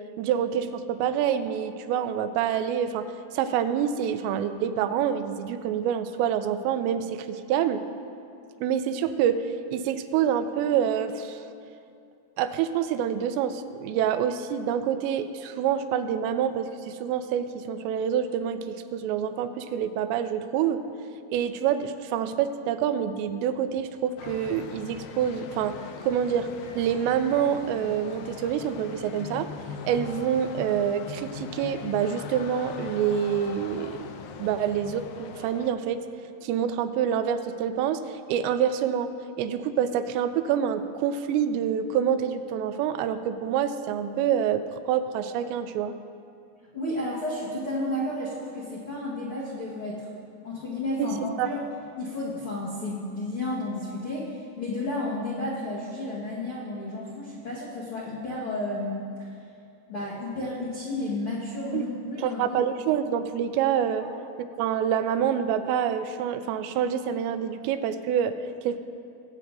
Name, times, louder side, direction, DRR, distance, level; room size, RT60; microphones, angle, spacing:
voice 1, 0.2-3.1 3.3-7.8 8.6-11.4 12.4-20.8 21.3-26.5 26.8-29.5 29.8-34.1 34.4-36.0 36.4-39.1 39.4-46.0 51.0-51.1 51.4-51.5 61.7-61.8 62.2-64.1 64.4-68.8, right 9 dB, 85° right, 10 dB, 2.8 m, -27 dB
sound 1, 24.2-35.7, left 6 dB, 90° left, 2.2 m, -40 dB
voice 2, 46.7-50.1 50.4-51.6 52.0-59.3 59.9-62.6, left 1 dB, 70° left, -8 dB, 1.2 m, -32 dB
21.0 x 8.4 x 2.7 m, 2.5 s
omnidirectional pair, 5.0 m